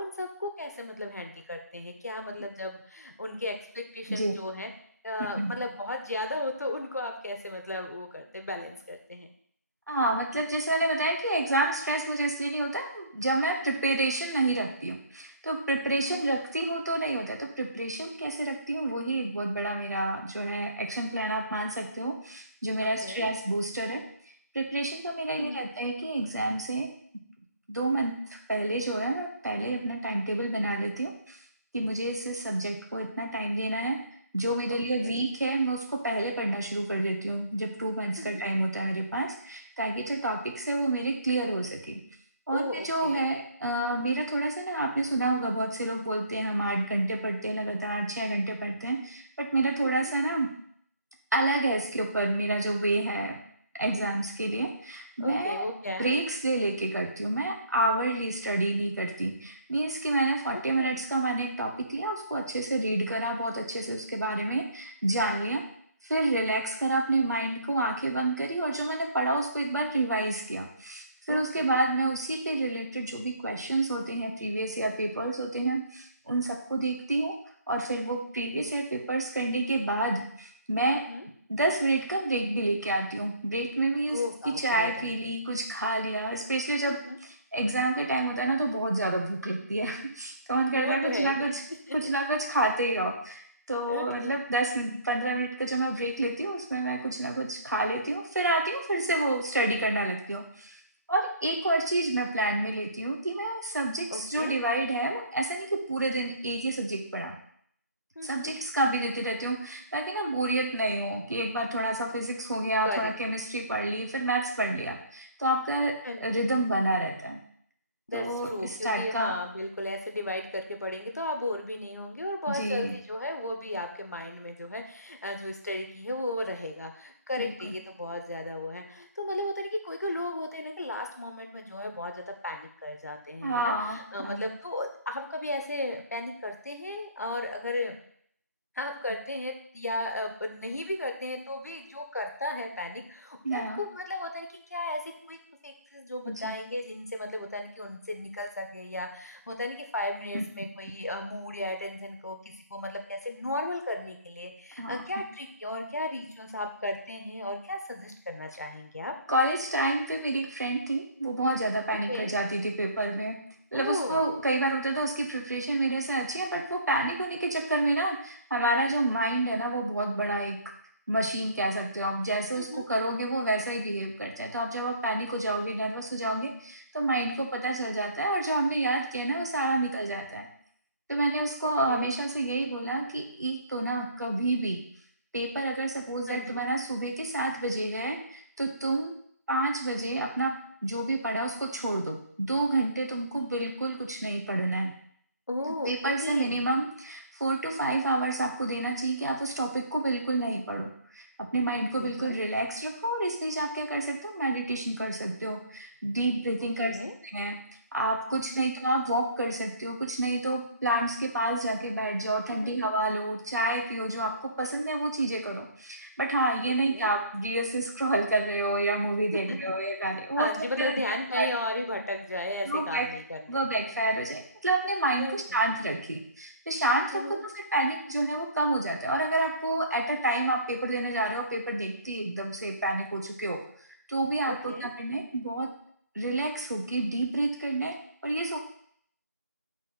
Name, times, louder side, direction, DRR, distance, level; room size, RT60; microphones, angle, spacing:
voice 1, 0.0-4.7 5.0-9.3 16.0-16.2 22.8-23.3 25.4-25.6 34.7-35.1 38.2-38.4 42.5-43.3 50.0-50.1 55.2-56.2 60.5-61.0 71.3-71.8 80.9-81.2 84.1-85.3 86.9-87.2 90.7-91.5 91.9-92.4 93.9-94.3 99.1-99.2 104.1-104.6 108.2-108.5 112.8-113.1 116.0-116.3 118.1-138.0 138.7-145.0 145.3-145.4 145.6-159.1 162.1-162.3 163.7-164.2 172.6-172.8 181.6-182.1 186.3-186.7 195.5-196.7 201.9-202.4 206.8-207.1 208.3-208.6 212.6-212.8 216.9-217.1 219.5-219.7 220.4-223.6 225.2-225.6 227.1-227.4 234.5-234.9, left 1 dB, 70° left, 4 dB, 1.1 m, -35 dB
voice 2, 9.9-24.1 24.5-26.9 27.7-31.4 31.7-34.0 34.3-42.0 42.5-50.5 51.3-53.4 53.8-65.6 66.0-77.3 77.7-81.0 81.5-84.2 84.4-87.0 87.5-91.6 91.9-100.8 101.1-107.4 108.2-117.4 118.1-119.4 122.5-122.9 127.4-127.7 133.4-134.4 143.4-143.8 146.3-146.5 150.3-150.4 154.8-155.0 159.3-163.4 163.7-170.7 171.1-180.5 181.1-184.8 185.3-189.1 189.5-194.9 195.9-207.0 207.3-207.6 207.9-220.5 220.8-221.5 222.7-223.1 223.5-233.6 234.1-235.7 236.1-238.0 238.2-238.6, right 2 dB, 75° right, 2 dB, 1.3 m, -29 dB
6.7 x 4.0 x 4.0 m, 0.63 s
figure-of-eight pair, 175°, 9 cm